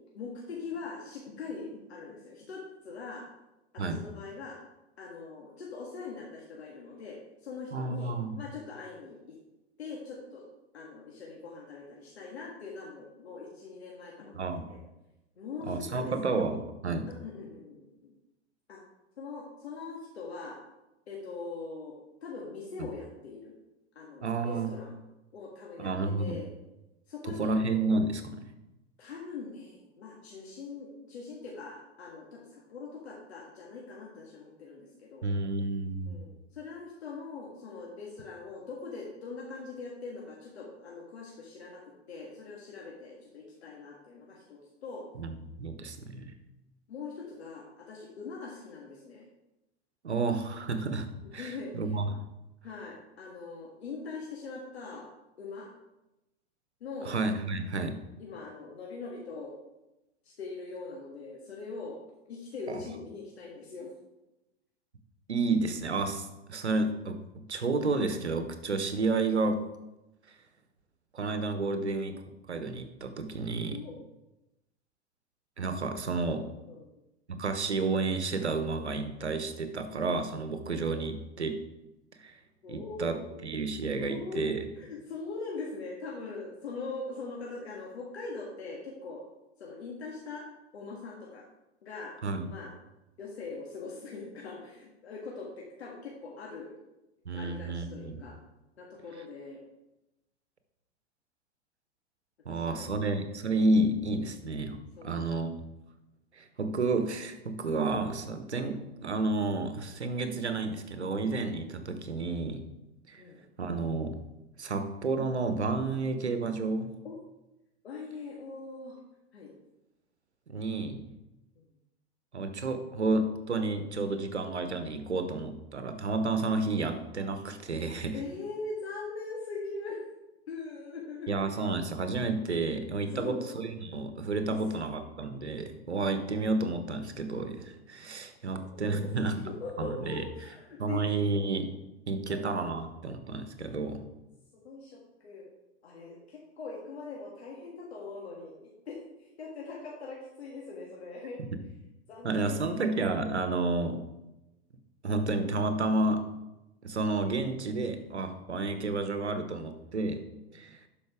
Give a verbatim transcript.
目的はしっかりあるんですよ。一つは、はい。私の場合は、あの、ちょっとお世話になった人がいるので、そのあ人に、まあ、ちょっと会いに行って、ちょっと、あの、一緒にご飯食べたりしたいなっていうのはもう、もういち、にねんまえから思ってあ、て、もうあ、そのすぐです。方は、はい。うんうんうんうんうん。あ、その、その人は、えっと、多分店をやっている、あの、レストラあンを多分やあ、っあ、なるほど。てて、そこどこらに、辺なんですかね。多分ね、まあ中心、中心っていうか、あの、多分札幌とかだ、じゃないかなって私は思ってるんですけうど、ーん。うん。それあの人の、そのレストランをどこで、どんな感じでやってるのか、ちょっと、あの、詳しく知らなくって、それを調べて、ちょっと行きたいなっていうのが一つと、なるほどですね。もう一つが、私、馬が好きなんですね。おー、で、馬。はい。あの、引退してしまった馬の、はいはいはい。今、あの、のびのびとしているようなので、それを生きてるうちに見に行きたいんですよ。いいですね。あ、すそれ、ちょうどですけど、僕、ちょ、知り合いが、この間のゴールデンウィーク北海道に行った時に、おなんか、その、うん。昔応援してた馬が引退してたから、その牧場に行って、行ったおっていう知り合いがいおお、て、そうなんですね。多分、その、その方、あの、北海道って結構、その引退したお馬さんとかが、はい。まあ、余生を過ごすというか、ことって多分結構ある、うんうありがちというか、んなところで、うん。ああ、それ、それいい、いいですね。あそう。の、僕、僕はさ、前、あの、先月じゃないんですけど、以前にいた時に、うん。あの、札幌の万栄競馬場お、ワイエーオー、はい。に、うん。あちょ、本当にちょうど時間が空いたんで行こうと思ったら、たまたまその日やってなくて えー、残念すぎる。いやー、そうなんですよ。初めて、行ったこと、そういうの触れたことなかったんで、うわ、行ってみようと思ったんですけど、やってなかったんで、そのぜ日行けたらなって思ったんですけど、すごいショック。あれ、結構行くまでも大変だと思うのに、行ってやってなかったらきついですね、それ。残あ、いや、その念。時は、あの、本当にたまたま、その現地で、あ、万円競馬場があると思って、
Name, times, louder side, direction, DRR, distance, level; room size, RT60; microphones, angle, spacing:
voice 1, 0.1-3.2 3.8-4.6 5.0-9.4 9.8-10.5 10.7-14.8 15.4-16.1 17.1-18.1 18.7-18.8 19.2-20.6 21.1-23.5 23.9-25.0 25.3-26.5 27.1-27.5 29.0-35.3 36.1-41.8 42.1-45.0 46.9-49.3 51.2-52.0 52.6-55.1 55.4-55.7 56.8-57.1 58.2-59.6 60.2-62.0 62.3-63.9 73.7-73.9 76.7-76.9 82.6-83.5 84.0-89.2 89.6-90.4 90.7-91.4 91.8-92.1 92.5-92.7 93.2-96.8 97.3-98.4 98.8-99.6 102.5-103.1 105.0-105.3 113.2-113.4 117.0-117.2 117.8-119.0 119.3-119.5 121.6-121.7 128.1-130.0 130.5-131.7 133.1-133.5 134.5-134.6 139.0-139.1 139.4-141.0 142.2-142.7 144.5-145.5 145.8-151.4 152.1-153.6 160.5-160.7, left 4 dB, 75° left, -3 dB, 1.6 m, -42 dB
voice 2, 7.7-8.4 14.3-14.7 15.6-16.6 16.8-17.1 22.8-22.9 24.2-24.7 25.8-26.4 27.3-28.4 35.2-36.2 45.1-46.3 50.0-52.1 57.0-58.0 62.7-62.8 65.3-69.6 70.3-70.4 71.1-72.2 72.5-73.8 75.6-76.4 77.3-81.6 82.2-82.4 82.7-83.2 83.4-84.7 92.2-92.5 97.2-98.2 102.4-104.8 105.0-105.6 106.3-112.6 113.1-113.2 113.6-114.2 114.6-116.9 120.5-121.0 122.3-128.2 131.3-139.5 139.8-140.3 140.8-141.7 142.1-144.0 152.2-154.0 155.0-156.2 156.8-160.2 160.5-160.8, right 3 dB, 90° right, 8 dB, 1.0 m, -31 dB
11.5 x 5.3 x 3.6 m, 0.97 s
figure-of-eight pair, 95°, 33 cm